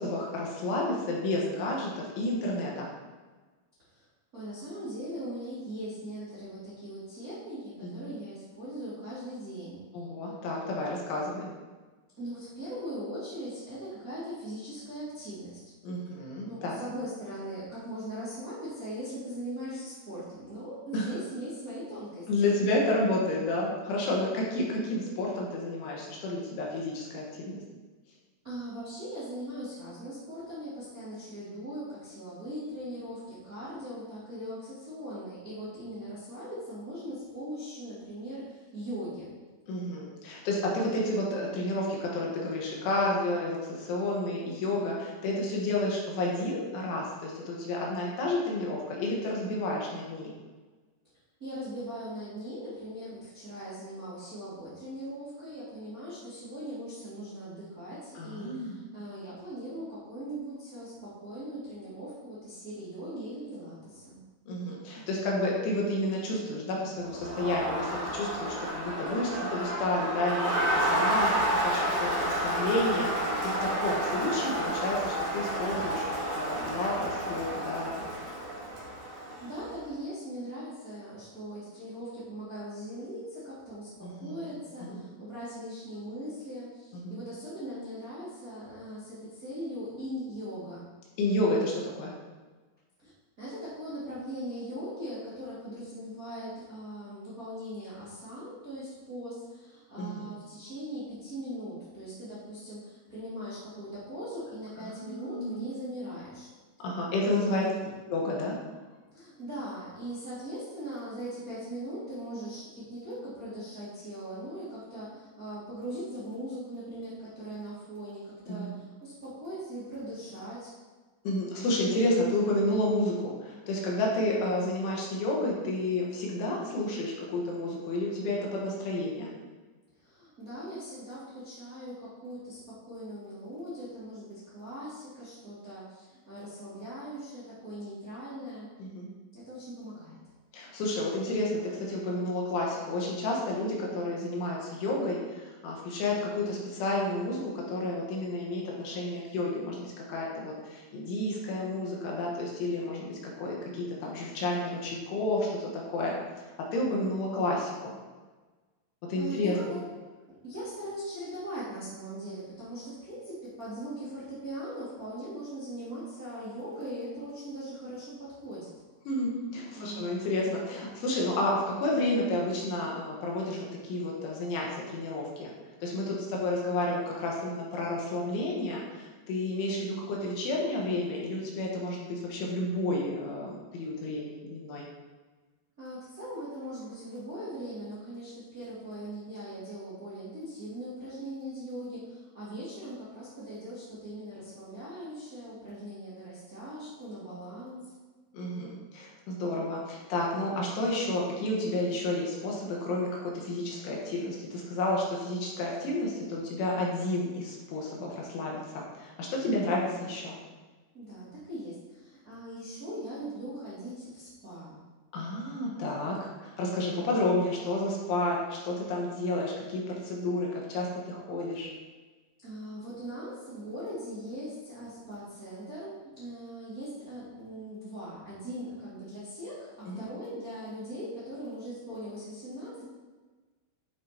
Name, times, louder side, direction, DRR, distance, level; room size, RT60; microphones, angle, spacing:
voice 1, 0.0-2.9 7.8-8.1 9.9-11.5 15.8-16.8 20.9-21.1 22.3-27.6 39.7-50.3 58.2-58.8 64.5-78.0 84.0-84.5 84.8-85.0 86.9-87.2 91.2-92.2 100.0-100.3 104.9-105.6 106.8-107.7 108.1-108.6 118.5-118.7 121.3-129.3 138.8-139.1 140.5-156.2 156.7-157.9 159.0-159.8 169.1-175.5 175.8-184.9 198.3-210.4 215.1-221.7 229.9-230.1, left 2 dB, 75° left, -2 dB, 3.6 m, -31 dB
voice 2, 4.3-9.8 12.2-15.7 16.2-22.3 28.4-39.3 51.4-64.2 79.0-90.9 93.0-93.1 93.4-106.5 107.3-107.9 109.1-120.7 130.0-138.7 139.3-140.2 159.2-159.9 160.4-168.7 169.7-170.1 185.8-197.9 210.9-214.8 222.4-232.8, right 1 dB, 70° right, -10 dB, 0.8 m, -40 dB
Crowd, 67.1-79.6, right 1 dB, 45° right, 2.3 m, -30 dB
11.0 x 6.3 x 2.9 m, 1.3 s
omnidirectional pair, 5.9 m